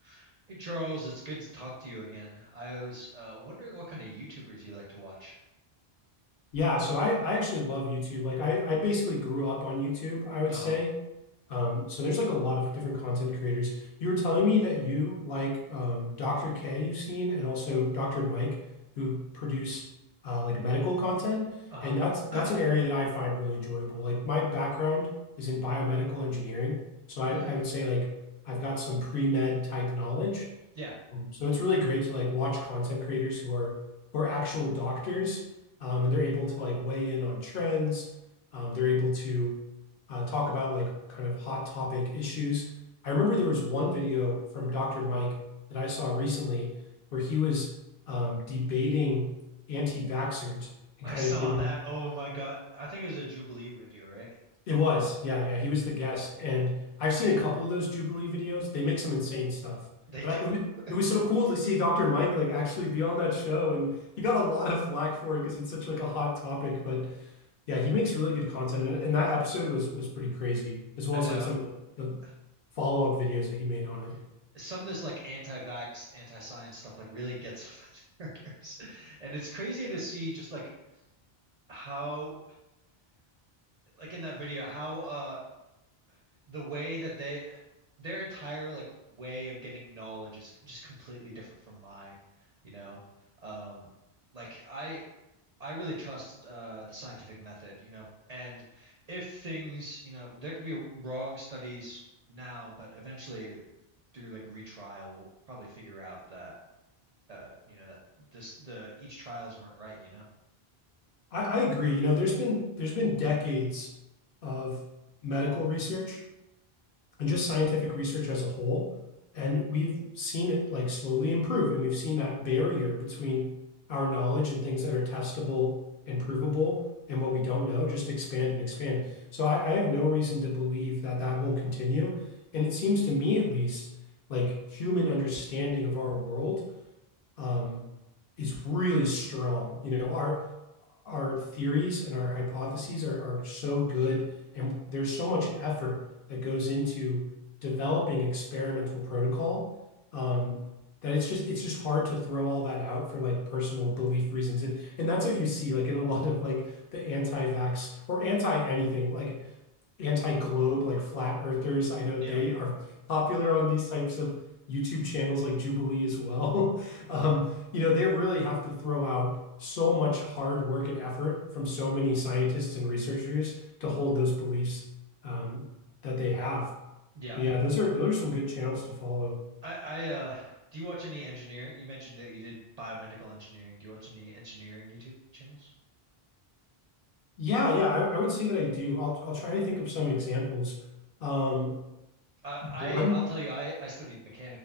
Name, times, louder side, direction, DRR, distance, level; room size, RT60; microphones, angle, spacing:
voice 1, 0.0-5.4 10.5-10.7 21.7-22.0 22.3-22.5 27.2-27.6 30.8-30.9 51.0-54.3 60.1-60.4 71.1-71.5 72.2-72.3 74.1-74.2 74.5-78.3 78.6-80.6 81.7-82.3 83.9-85.5 86.1-86.2 86.5-87.6 88.0-88.8 89.2-92.1 92.6-93.0 93.4-93.9 94.3-95.0 95.6-102.0 102.3-103.7 104.1-106.5 107.3-108.0 108.3-110.2 162.2-162.4 177.1-177.4 179.6-185.7 192.4-194.6, right 1 dB, 55° right, -4 dB, 0.5 m, -40 dB
voice 2, 6.5-10.9 11.5-18.6 19.0-19.8 20.2-21.5 21.8-25.1 25.4-26.8 27.1-28.1 28.5-30.5 31.1-33.8 34.1-35.4 35.8-38.1 38.5-39.6 40.1-42.7 43.0-45.4 45.7-46.7 47.1-47.7 48.1-49.3 49.7-50.7 51.0-51.7 54.7-59.8 60.2-60.6 60.9-67.2 67.7-71.6 72.0-72.2 72.8-74.2 111.3-113.9 114.4-114.8 115.2-116.2 117.2-118.9 119.3-123.5 123.9-125.7 126.1-126.8 127.1-132.2 132.5-133.9 134.3-136.6 137.4-137.8 138.4-140.4 141.1-144.3 144.5-146.0 146.3-147.3 147.6-149.7 150.1-150.6 151.0-159.3 160.0-162.7 163.1-164.4 164.7-173.5 173.8-174.8 175.2-175.7 176.0-176.7 177.3-179.4 187.4-190.8 191.2-191.7 192.8-193.2, left 3 dB, 65° left, -2 dB, 0.8 m, -29 dB
2.5 x 2.4 x 2.3 m, 0.93 s
omnidirectional pair, 1.0 m